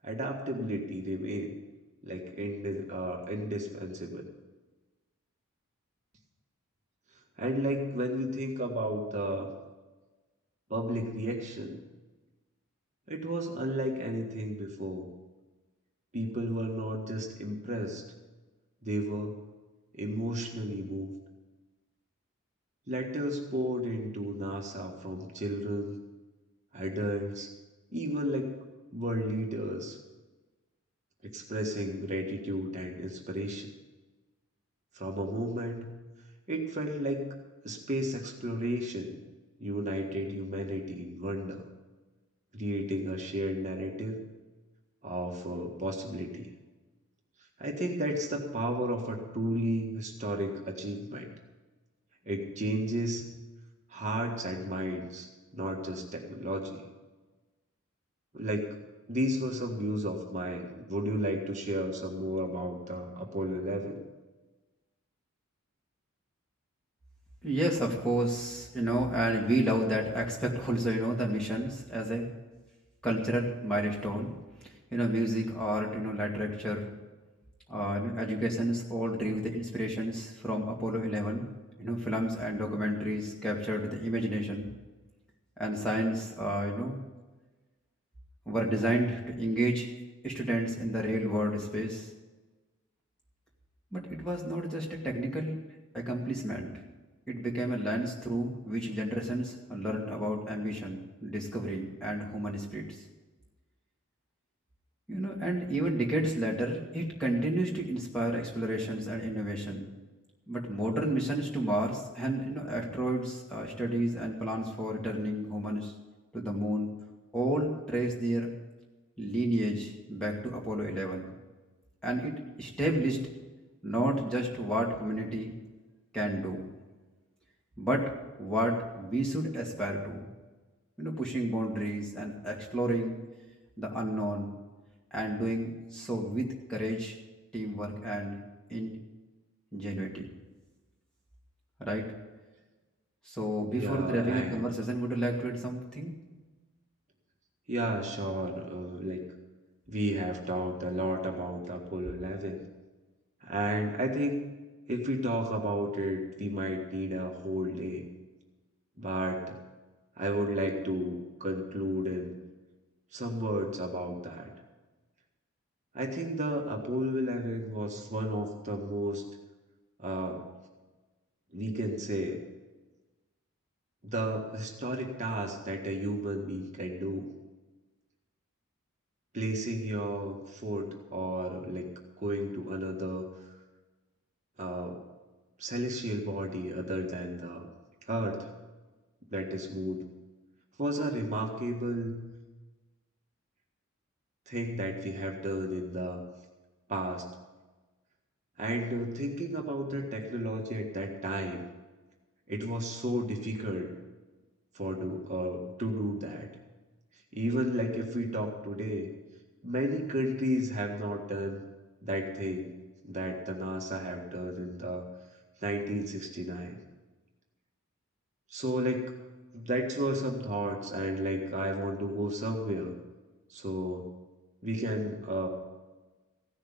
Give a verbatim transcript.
adaptability remain like indi- uh, indispensable. And like when we think about the public reaction, it was unlike anything before. People were not just impressed, they were emotionally moved. Letters poured into NASA from children, adults, even like world leaders expressing gratitude and inspiration. From a moment, it felt like space exploration united humanity in wonder, creating a shared narrative of uh, possibility. I think that's the power of a truly historic achievement. It changes hearts and minds, not just technology. Like, these were some views of mine. Would you like to share some more about the Apollo eleven? Yes, of course, you know, and we love that aspect also, you know, the missions as a cultural milestone, you know, music, art, you know, literature, uh, you know, educations all drew the inspirations from Apollo eleven, you know, films and documentaries captured the imagination and science, uh, you know, were designed to engage students in the real world space. But it was not just a technical accomplishment, it became a lens through which generations learned about ambition, discovery, and human spirits. You know, and even decades later, it continues to inspire explorations and innovation. But modern missions to Mars and you know, asteroids uh, studies and plans for returning humans to the moon all trace their lineage back to Apollo eleven. And it established not just what humanity can do, but what we should aspire to. You know, pushing boundaries and exploring the unknown and doing so with courage, teamwork, and ingenuity. Right? So, before Yeah, wrapping up and conversation, would you like to add something? yeah, sure. Uh, like we have talked a lot about the Apollo eleven, and I think if we talk about it, we might need a whole day. But I would like to conclude in some words about that. I think the Apollo eleven was one of the most, uh, we can say, the historic task that a human being can do, placing your foot or like going to another uh, celestial body other than the Earth, that is moon, was a remarkable thing that we have done in the past. And uh, thinking about the technology at that time, it was so difficult for do uh, to do that. Even like if we talk today, many countries have not done that thing that the NASA have done in the nineteen sixty-nine. So like that's were some thoughts and like I want to go somewhere. So we can uh,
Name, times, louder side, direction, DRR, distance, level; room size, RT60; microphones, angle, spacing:
voice 1, 0.0-1.5 2.0-4.2 7.4-9.5 10.7-11.8 13.1-15.1 16.1-18.0 18.8-19.4 19.9-21.1 22.9-26.0 26.7-27.5 27.9-28.6 28.9-30.0 31.3-33.7 34.9-35.9 36.5-37.4 37.6-39.1 39.6-41.6 42.5-44.3 45.0-46.5 47.6-51.3 52.2-53.2 53.9-56.8 58.3-58.7 59.1-64.0 143.7-144.6 147.7-149.2 149.9-152.6 153.4-154.4 154.9-158.1 159.0-159.6 160.2-162.3 163.1-164.5 165.9-169.2 170.0-170.4 171.5-172.4 174.0-177.3 179.3-181.9 182.2-183.2 184.6-185.0 185.6-187.7 188.1-188.5 189.3-190.0 190.8-192.2 194.5-196.2 196.9-197.2 198.6-201.6 202.5-203.9 204.7-206.5 207.3-209.1 209.6-211.6 212.0-212.7 213.0-215.0 215.6-216.8 218.5-219.1 219.5-222.9 223.5-224.0 224.6-225.5, equal, 30° right, 1 dB, 1.7 m, -33 dB
voice 2, 67.4-72.3 73.0-74.3 74.9-76.9 77.7-81.5 81.8-84.7 85.6-87.0 88.5-89.9 90.2-92.1 93.9-95.6 95.9-96.7 97.3-102.8 105.1-109.9 110.5-115.9 116.3-116.9 117.3-118.5 119.2-121.3 122.0-123.2 123.8-125.6 126.1-126.6 127.8-128.1 128.4-130.3 131.0-133.2 133.8-134.5 135.1-137.1 137.5-138.4 138.7-139.0 139.7-140.3 141.8-142.1 143.2-146.1, right 1 dB, 5° left, -2 dB, 2.4 m, -31 dB
16.0 x 6.5 x 9.8 m, 1.2 s
head